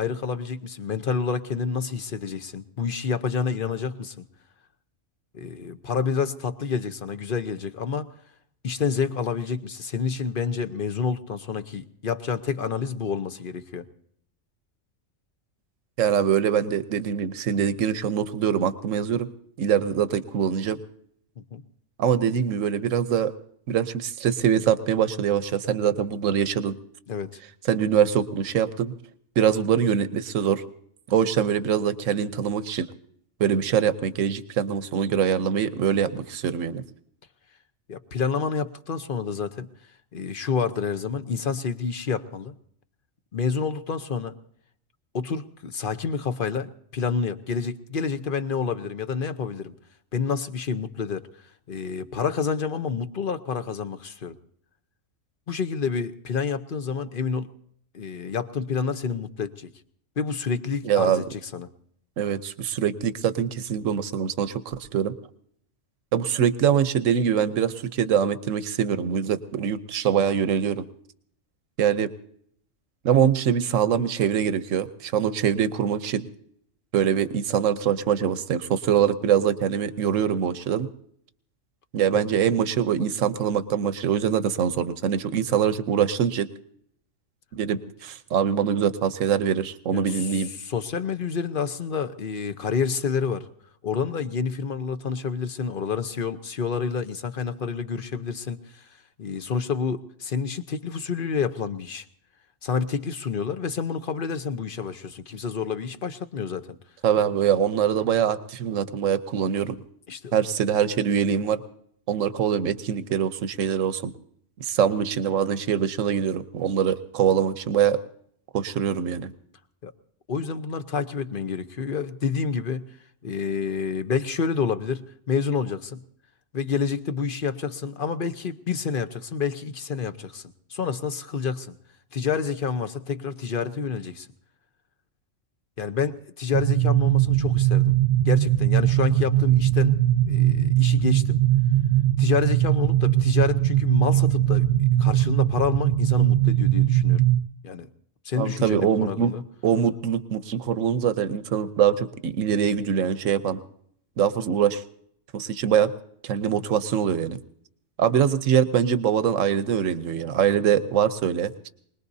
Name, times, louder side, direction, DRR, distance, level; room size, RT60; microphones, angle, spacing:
voice 1, 0.0-4.3 5.3-8.1 8.6-13.8 21.4-21.6 27.1-27.4 37.9-39.7 40.1-42.5 43.3-44.4 45.1-49.8 50.1-51.3 51.7-54.3 55.5-57.5 57.9-59.7 60.2-61.7 82.1-82.2 87.7-87.9 89.9-90.3 90.6-93.5 93.8-98.9 99.2-102.0 102.6-106.8 110.1-110.3 119.8-119.9 120.3-122.9 123.2-126.0 126.5-130.4 130.7-131.8 132.1-134.3 135.8-137.9 138.2-140.0 140.3-141.4 142.2-147.2 147.6-147.9 148.2-149.4, left 6 dB, 45° left, 10 dB, 1.0 m, -28 dB
voice 2, 16.0-19.3 19.6-20.8 22.0-23.3 23.7-26.8 27.7-28.9 29.4-30.6 31.1-32.9 33.4-36.8 60.8-61.2 62.2-65.1 66.1-70.8 71.8-72.1 73.0-76.2 76.9-80.9 81.9-86.5 87.6-90.5 107.0-109.7 110.3-111.6 112.1-114.1 114.6-118.0 118.5-119.3 148.4-149.3 149.6-153.6 154.2-154.8 155.3-155.9 156.2-157.4 158.0-161.7, right 8 dB, 80° right, 12 dB, 1.2 m, -23 dB
Lower Pitched Windy Drone, 136.5-147.4, right 13 dB, 65° right, 1.0 m, -20 dB
24.5 x 20.0 x 2.7 m, 0.68 s
omnidirectional pair, 1.3 m